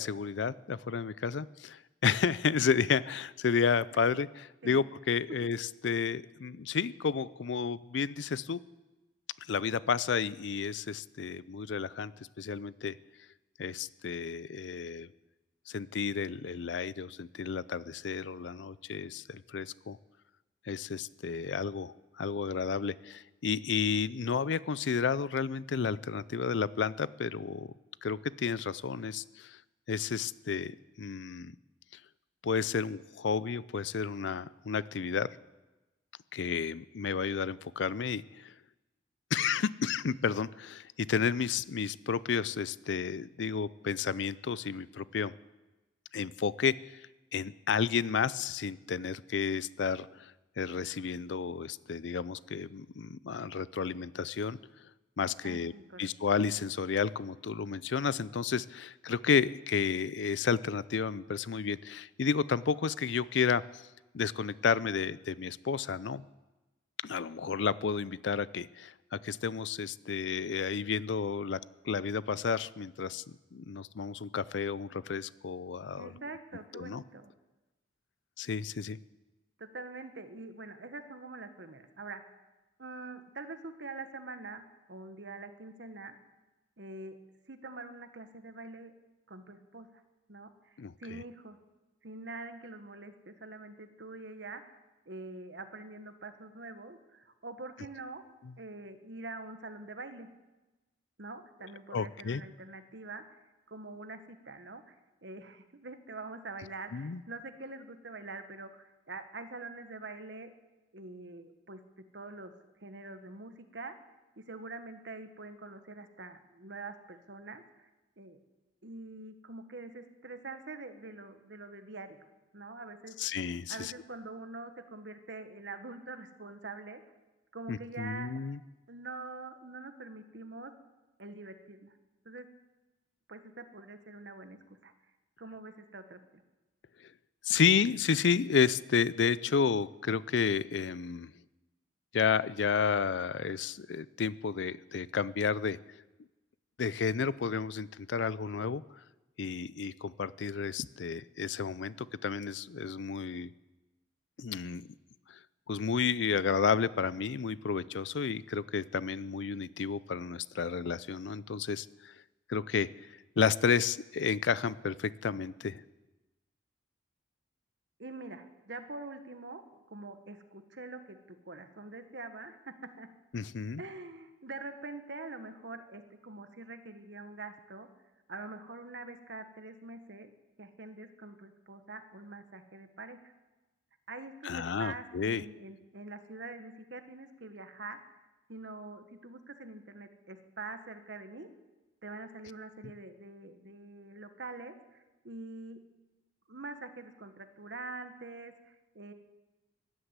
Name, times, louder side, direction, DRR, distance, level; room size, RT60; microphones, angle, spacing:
voice 1, 0.0-8.6 9.5-12.1 12.4-13.0 13.6-15.1 15.7-20.0 20.7-27.7 28.0-29.6 29.9-31.5 32.4-35.3 36.3-38.5 39.3-45.3 46.1-46.7 47.3-50.3 50.6-54.6 55.2-55.7 56.0-63.6 64.1-66.2 67.0-71.6 71.8-73.2 73.5-76.1 76.7-77.0 78.4-79.0 90.8-91.2 101.9-102.4 106.9-107.2 123.2-123.9 127.7-128.6 137.4-141.3 142.1-145.8 146.8-148.8 149.4-153.5 154.4-154.8 155.3-155.4 155.7-162.1 162.5-163.1 163.4-165.8 173.3-173.8 184.4-185.4, left 6 dB, 90° left, 19 dB, 0.5 m, -31 dB
voice 2, 55.4-56.1 76.0-77.3 79.6-82.2 82.8-86.1 86.8-87.2 87.5-88.9 89.3-89.9 90.3-91.6 92.0-94.7 95.1-98.2 98.6-100.3 101.2-103.4 103.7-105.0 105.2-110.5 110.9-111.8 112.1-112.5 112.8-114.0 114.4-117.6 118.2-118.4 118.8-122.2 122.5-123.1 123.7-127.0 127.5-128.4 128.9-130.7 131.2-131.9 132.2-132.5 133.3-134.9 135.4-136.2 168.0-173.1 173.8-177.9 178.3-180.3 180.6-183.2 184.1-188.0 188.5-191.5 192.0-195.8 196.5-199.1, right 3 dB, 75° right, 9 dB, 1.4 m, -45 dB
16.0 x 11.0 x 8.1 m, 1.1 s
head